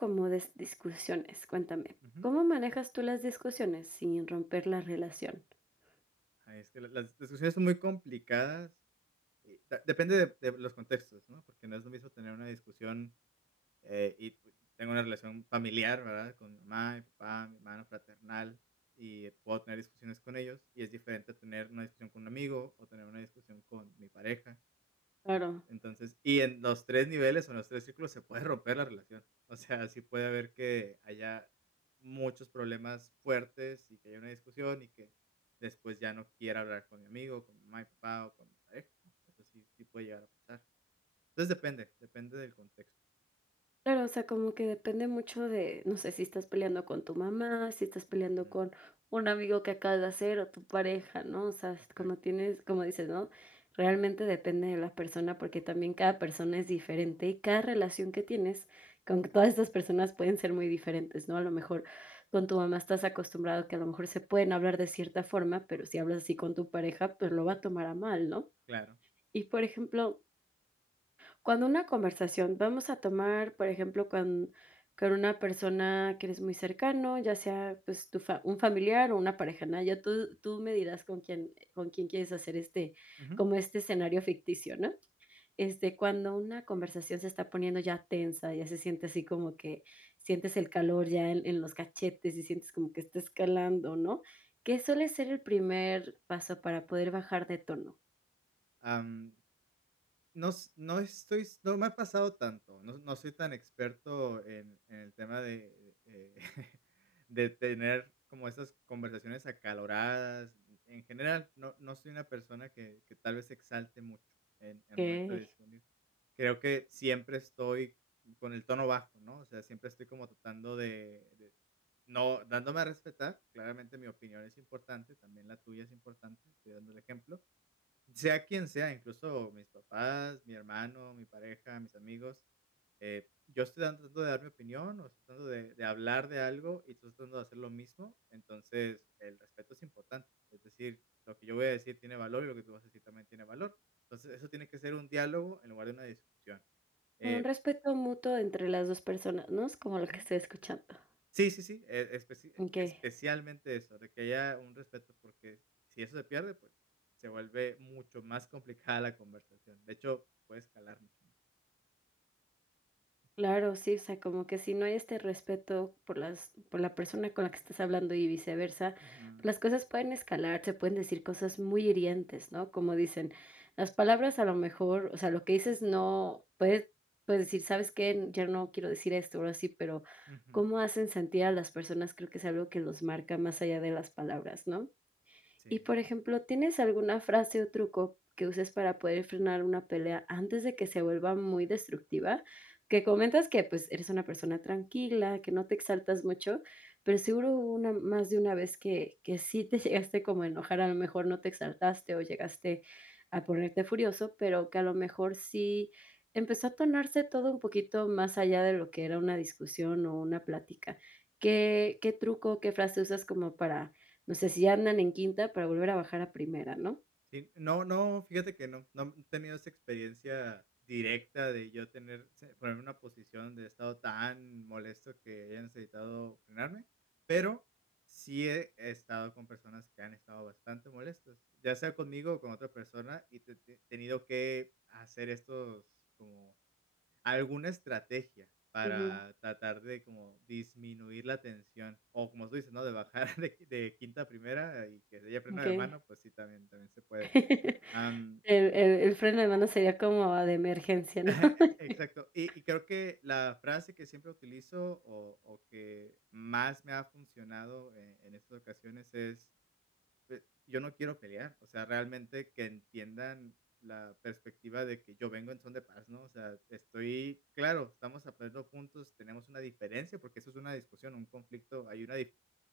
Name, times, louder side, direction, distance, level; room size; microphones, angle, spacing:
voice 1, 0.0-1.8 2.2-5.3 25.3-25.6 43.9-68.4 69.3-70.1 71.2-74.5 75.0-81.5 81.8-84.9 85.6-94.4 94.7-97.9 115.0-115.4 147.2-151.0 152.6-153.0 163.4-166.4 166.7-176.8 177.3-180.3 180.5-184.9 185.7-188.1 188.4-210.6 210.9-213.9 214.3-217.0 238.8-239.2 245.5-245.9 247.2-248.2 248.5-252.0, right 1 dB, 10° right, 0.8 m, -33 dB
voice 2, 6.5-8.7 9.5-13.1 13.8-14.3 14.8-18.6 19.0-24.6 25.7-29.2 29.5-31.5 32.0-33.8 34.0-35.1 35.6-38.3 38.7-38.8 39.9-40.6 41.4-41.9 42.1-42.7 52.0-52.1 68.7-68.9 83.2-83.4 98.8-99.3 100.4-106.7 107.3-108.1 108.3-110.5 110.9-113.0 113.2-113.4 113.7-114.2 114.6-115.8 116.4-117.9 118.4-121.5 122.1-124.5 124.9-126.4 126.7-127.4 128.2-129.6 129.9-132.3 133.0-133.2 133.6-139.4 140.1-140.2 140.8-141.0 141.4-142.8 143.1-143.7 144.1-146.2 146.5-146.6 147.2-147.4 150.1-150.2 151.3-152.5 152.8-154.8 155.4-155.6 156.0-156.5 157.2-159.4 159.7-160.2 160.5-161.0 169.2-169.5 180.3-180.6 185.7-185.8 217.3-219.6 219.9-220.6 220.9-222.9 223.3-225.0 225.3-226.8 227.3-227.6 228.1-231.2 231.6-235.8 236.2-236.5 237.2-238.4 238.7-246.0 246.4-247.3 247.9-248.4 251.3-251.5 251.8-259.4 260.3-260.4 260.7-263.5 263.8-264.4 264.6-270.1 270.4-272.3, right 5 dB, 50° right, 0.4 m, -39 dB
11.0 x 5.8 x 2.2 m
head